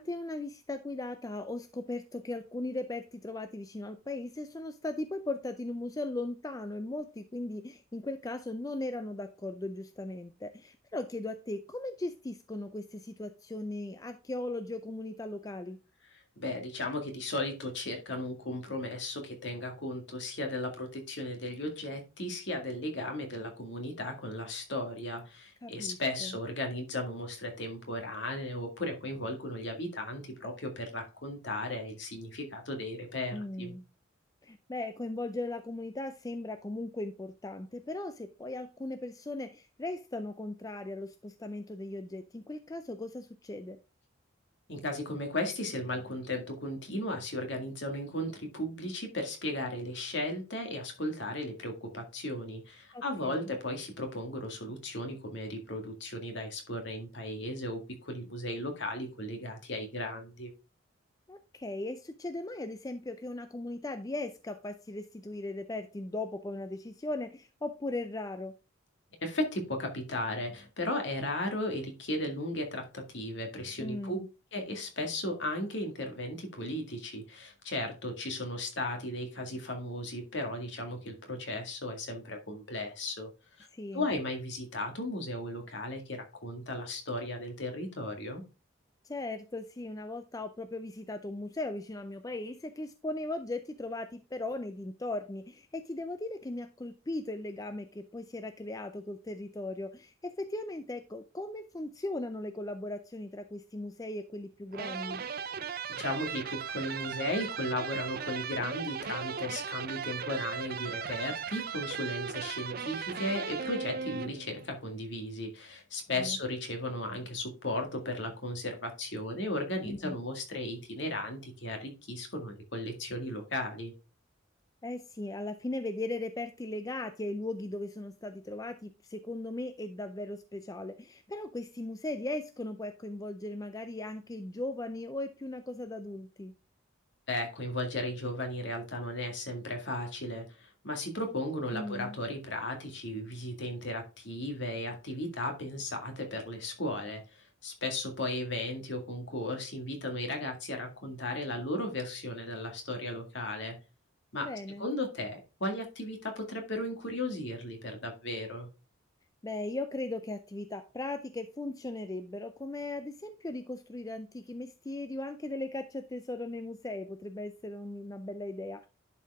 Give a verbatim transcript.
Durante una visita guidata ho scoperto che alcuni reperti trovati vicino al paese sono stati poi portati in un museo lontano e molti quindi in quel caso non erano d'accordo giustamente. Però chiedo a te, come gestiscono queste situazioni archeologi o comunità locali? Beh, diciamo che di solito cercano un compromesso che tenga conto sia della protezione degli oggetti, sia del legame della comunità con la storia e spesso Capisco. organizzano mostre temporanee oppure coinvolgono gli abitanti proprio per raccontare il significato dei reperti. Mm. Beh, coinvolgere la comunità sembra comunque importante, però se poi alcune persone restano contrarie allo spostamento degli oggetti, in quel caso cosa succede? In casi come questi, se il malcontento continua, si organizzano incontri pubblici per spiegare le scelte e ascoltare le preoccupazioni. A Ok. volte poi si propongono soluzioni come riproduzioni da esporre in paese o piccoli musei locali collegati ai grandi. Okay, e succede mai ad esempio che una comunità riesca a farsi restituire i reperti dopo poi una decisione, oppure è raro? In effetti può capitare, però è raro e richiede lunghe trattative, pressioni Mh, pubbliche e spesso anche interventi politici. Certo, ci sono stati dei casi famosi, però diciamo che il processo è sempre complesso. Tu sì, hai mai visitato un museo locale che racconta la storia del territorio? certo, sì, una volta ho proprio visitato un museo vicino al mio paese che esponeva oggetti trovati però nei dintorni e ti devo dire che mi ha colpito il legame che poi si era creato col territorio. Effettivamente, ecco, come funzionano le collaborazioni tra questi musei e quelli più grandi? Diciamo che i piccoli musei collaborano con i grandi tramite scambi temporanei di reperti, consulenze scientifiche e progetti di ricerca condivisi. Spesso ricevono anche supporto per la conservazione e organizzano Mh. mostre itineranti che arricchiscono le collezioni locali. Eh sì, alla fine vedere reperti legati ai luoghi dove sono stati trovati, secondo me è davvero speciale. Però questi musei riescono poi a coinvolgere magari anche i giovani o è più una cosa da adulti? Beh, coinvolgere i giovani in realtà non è sempre facile, ma si propongono Mm, laboratori pratici, visite interattive e attività pensate per le scuole. Spesso poi eventi o concorsi invitano i ragazzi a raccontare la loro versione della storia locale. Ma bene. secondo te, quali attività potrebbero incuriosirli per davvero? Beh, io credo che attività pratiche funzionerebbero, come ad esempio ricostruire antichi mestieri o anche delle cacce a tesoro nei musei, potrebbe essere un- una bella idea.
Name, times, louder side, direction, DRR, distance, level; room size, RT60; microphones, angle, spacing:
voice 1, 0.0-15.8 25.6-26.4 33.3-33.8 34.4-43.8 52.9-53.5 61.3-68.5 73.8-74.3 83.7-84.0 89.0-105.2 116.2-116.4 119.8-120.1 124.8-136.5 141.7-142.2 154.4-154.8 159.4-168.9, left 2 dB, 15° left, 9 dB, 0.4 m, -38 dB
voice 2, 16.4-33.7 44.7-60.5 69.2-74.2 74.5-83.3 83.6-83.7 83.9-88.4 106.0-123.9 137.3-153.8 154.3-158.7, left 1 dB, 60° left, 3 dB, 2.0 m, -36 dB
sound 1, 104.7-114.7, right 6 dB, 45° right, 0.5 m, -37 dB
11.0 x 4.6 x 3.5 m, 0.30 s
head